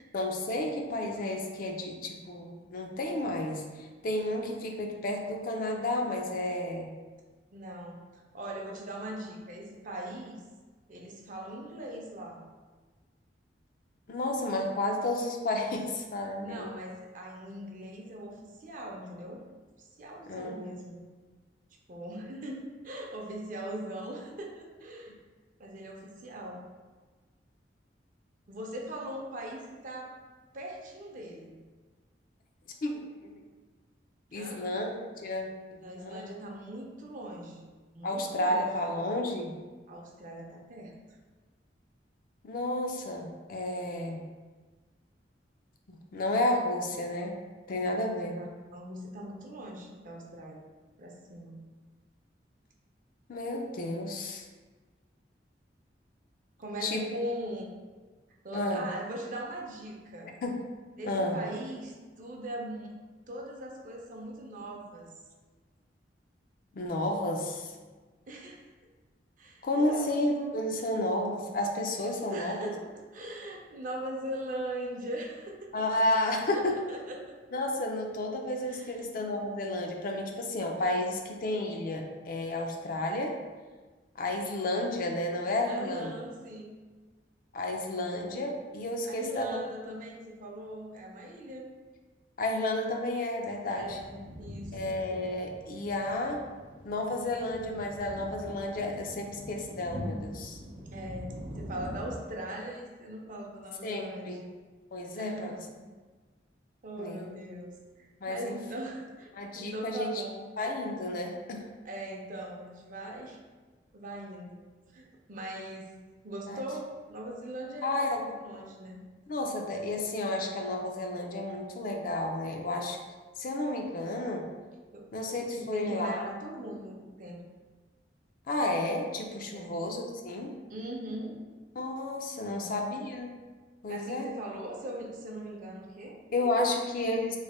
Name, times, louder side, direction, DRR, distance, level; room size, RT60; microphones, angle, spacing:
voice 1, 0.1-6.9 14.1-16.7 20.3-20.7 32.8-33.4 34.3-36.3 38.0-39.5 42.4-44.2 45.9-47.3 47.7-48.4 53.3-54.4 56.8-57.0 58.5-58.9 60.4-60.6 61.1-61.4 66.7-67.7 69.6-72.7 75.7-76.8 77.5-83.3 84.2-86.1 87.5-89.6 92.4-94.0 94.7-96.4 96.8-100.6 103.8-104.4 104.9-105.5 107.0-107.3 108.2-108.6 109.3-110.1 110.6-111.6 116.5-116.6 117.8-118.2 119.3-123.0 123.4-124.5 125.1-126.3 128.5-130.5 131.8-133.3 133.8-134.3 136.3-137.4, left 1 dB, 50° left, 2 dB, 0.4 m, -32 dB
voice 2, 7.5-10.4 10.9-12.5 16.4-19.5 19.8-21.1 21.9-25.2 25.6-26.7 28.5-30.2 30.5-31.6 34.3-34.7 35.8-37.6 37.9-38.7 39.9-41.2 48.3-50.6 51.0-51.6 56.6-57.7 58.4-60.4 61.0-62.9 63.3-65.1 68.3-68.6 69.4-70.4 72.3-75.6 76.5-77.4 78.6-79.0 85.7-86.8 89.1-91.7 93.8-94.9 100.8-104.5 105.2-105.7 106.8-110.5 111.8-113.4 113.9-116.0 116.2-119.0 124.9-125.1 125.7-127.4 129.5-129.7 130.7-131.4 132.5-132.7 133.9-136.2, right 1 dB, 50° right, 0 dB, 0.5 m, -40 dB
sound 1, 93.7-102.1, equal, 80° right, 0.8 m, -43 dB
3.2 x 2.1 x 4.1 m, 1.3 s
head